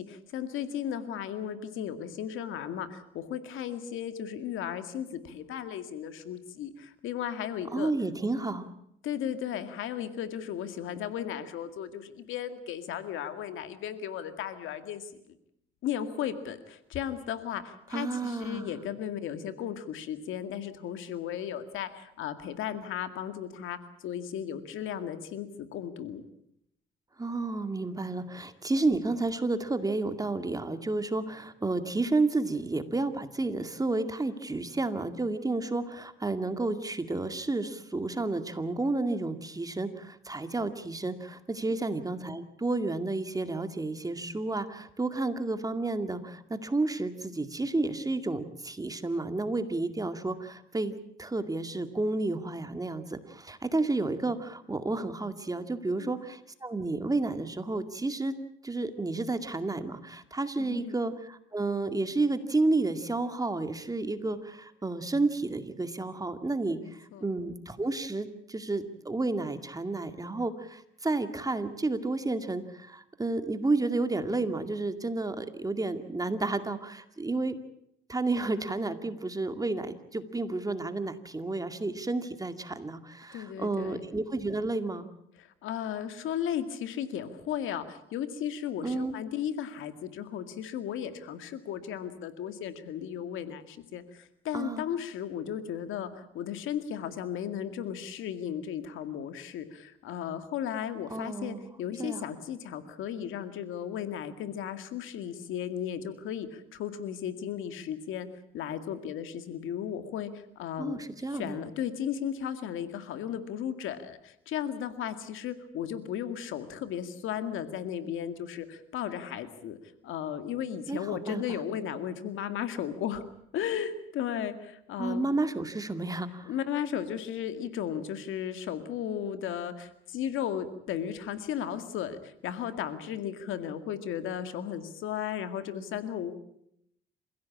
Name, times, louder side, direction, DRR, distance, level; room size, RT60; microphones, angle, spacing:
voice 1, 0.0-7.9 9.0-15.1 15.8-26.3 41.7-41.8 56.0-56.2 60.6-61.0 66.8-67.3 83.3-84.1 85.4-108.3 108.5-111.0 111.3-119.8 120.0-123.3 123.5-125.3 126.4-136.3, left 9 dB, 85° left, 10 dB, 2.2 m, -35 dB
voice 2, 7.7-8.7 17.9-18.7 27.2-58.4 58.6-77.6 78.1-85.1 88.8-89.2 94.5-94.8 101.1-101.7 102.0-102.2 110.8-111.6 120.9-121.6 125.0-126.5, right 2 dB, 20° right, 9 dB, 2.2 m, -31 dB
28.0 x 16.0 x 8.6 m, 0.74 s
cardioid pair, 90°, 20 cm